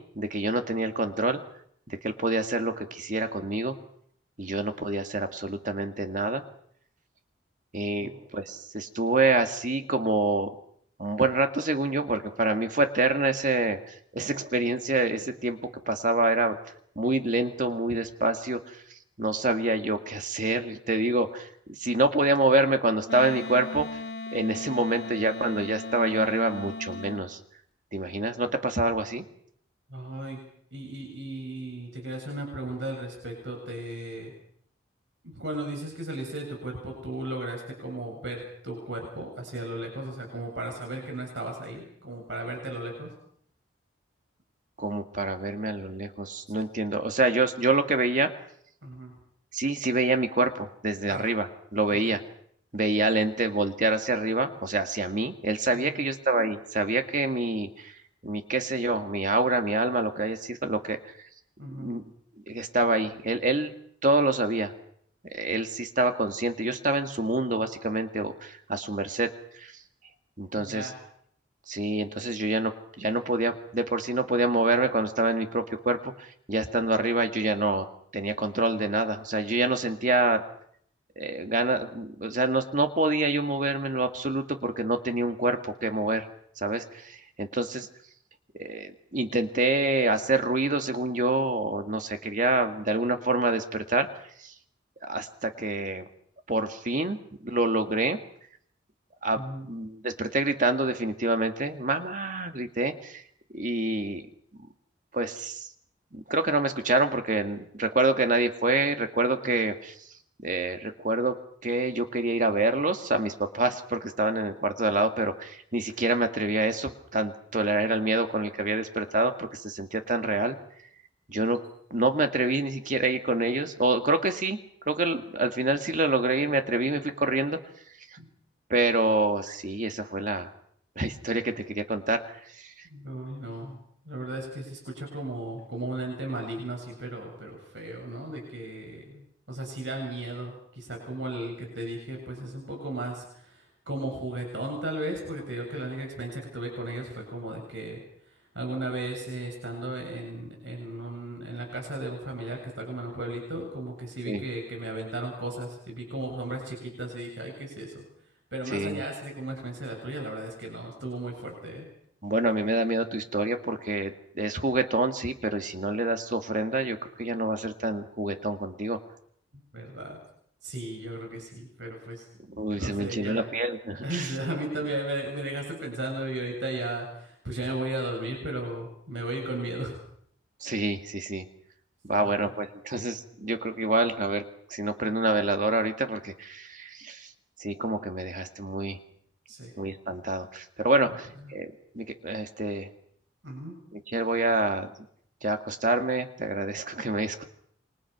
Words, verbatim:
de que yo no tenía el control, de que él podía hacer lo que quisiera conmigo y yo no podía hacer absolutamente nada. Y pues estuve así como un buen rato, según yo, porque para mí fue eterna ese, esa experiencia, ese tiempo que pasaba era muy lento, muy despacio, no sabía yo qué hacer. Te digo, si no podía moverme cuando estaba en mi cuerpo, en ese momento ya cuando ya estaba yo arriba, mucho menos. ¿Te imaginas? ¿No te ha pasado algo así? Ay, y, y, y te quería hacer una pregunta al respecto. Te... Cuando dices que saliste de tu cuerpo, ¿tú lograste como ver tu cuerpo hacia lo lejos? O sea, como para saber que no estabas ahí, como para verte a lo lejos. Como para verme a lo lejos, no entiendo. O sea, yo, yo lo que veía, Ujú. sí, sí veía mi cuerpo desde arriba, lo veía. Veía al ente voltear hacia arriba, o sea, hacia mí. Él sabía que yo estaba ahí, sabía que mi, mi, qué sé yo, mi aura, mi alma, lo que haya sido, lo que Ujú. mm, estaba ahí. Él, él todo lo sabía. Él sí estaba consciente. Yo estaba en su mundo, básicamente, o a su merced. Entonces, Ya. sí, entonces yo ya no, ya no podía, de por sí no podía moverme cuando estaba en mi propio cuerpo. Ya estando arriba, yo ya no tenía control de nada. O sea, yo ya no sentía eh, gana, o sea, no, no podía yo moverme en lo absoluto porque no tenía un cuerpo que mover, ¿sabes? Entonces, eh, intenté hacer ruido, según yo, o no sé, quería de alguna forma despertar, hasta que por fin lo logré. A- Ujú. Desperté gritando definitivamente, mamá, grité, y pues creo que no me escucharon porque recuerdo que nadie fue, recuerdo que eh, recuerdo que yo quería ir a verlos, a mis papás, porque estaban en el cuarto de al lado, pero ni siquiera me atreví a eso, tanto era el miedo con el que había despertado, porque se sentía tan real. Yo no, no me atreví ni siquiera a ir con ellos, o creo que sí, creo que al al final sí lo logré ir, me atreví, me fui corriendo, pero sí, esa fue la, la historia que te quería contar. Uy, no. La verdad es que se escucha como, como un ente maligno así, pero, pero feo, ¿no? De que, o sea, sí da miedo. Quizá como el que te dije, pues es un poco más como juguetón tal vez, porque te digo que la única experiencia que tuve con ellos fue como de que alguna vez eh, estando en, en, un- en la casa de un familiar que está como en un pueblito, como que sí vi Sí, que, que me aventaron cosas, y vi como sombras chiquitas y dije, ay, ¿qué es eso? Pero más allá sí. así de como una experiencia de la tuya, la verdad es que no, estuvo muy fuerte, ¿eh? Bueno, a mí me da miedo tu historia porque es juguetón, sí, pero si no le das tu ofrenda, yo creo que ya no va a ser tan juguetón contigo. ¿Verdad? Sí, yo creo que sí, pero pues, Uy, no se me sé, enchinó la ya. piel. A mí también me, me dejaste pensando y ahorita ya, pues ya me voy a dormir, pero me voy con miedo. Sí, sí, sí. Va, bueno, Sí. pues entonces yo creo que igual, a ver si no prendo una veladora ahorita porque sí, como que me dejaste muy, Sí. muy espantado. Pero bueno, eh, mi que- este, Ujú. Michelle, voy a ya acostarme. Te agradezco que me hayas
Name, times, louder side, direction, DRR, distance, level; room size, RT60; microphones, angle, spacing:
voice 1, 0.0-1.4 1.9-3.7 4.4-6.4 7.7-10.5 11.0-15.6 15.9-16.6 17.0-18.8 19.2-24.0 24.3-27.4 27.9-29.2 44.8-48.3 49.5-52.2 52.7-58.0 58.2-61.0 61.8-62.0 62.5-63.7 64.0-64.7 65.3-69.3 69.6-69.7 70.4-70.9 71.7-72.7 73.0-77.9 78.1-80.4 81.2-86.3 86.6-87.9 88.5-94.1 94.4-94.5 95.0-96.0 96.5-98.2 99.2-99.4 99.7-103.2 103.5-104.2 105.1-105.7 106.1-109.9 110.4-111.4 111.6-120.6 121.3-121.6 121.9-124.6 124.9-127.6 128.7-130.5 131.0-132.7 154.3-154.4 158.7-159.0 162.2-169.0 172.5-174.3 180.6-181.4 182.0-184.4 184.7-187.3 187.6-189.0 189.8-192.9 193.9-194.9 195.4-197.4, right 2 dB, 45° right, 7 dB, 2.1 m, -27 dB
Wind instrument woodwind instrument, 23.1-27.2, left 3 dB, 60° left, 2.3 m, -37 dB
voice 2, 29.9-30.4 30.7-34.3 35.2-43.1 48.8-49.1 51.1-51.3 51.9-52.1 55.7-56.0 61.6-61.9 70.5-71.0 99.3-99.7 128.2-128.3 132.9-133.8 134.0-148.0 148.5-158.0 158.5-161.9 169.7-170.2 170.6-172.3 172.8-173.5 174.0-180.0 182.1-182.5 189.5-189.7 191.0-191.2 193.4-193.7, right 1 dB, 85° right, 2 dB, 7.8 m, -35 dB
28.0 x 25.5 x 6.1 m, 0.65 s
head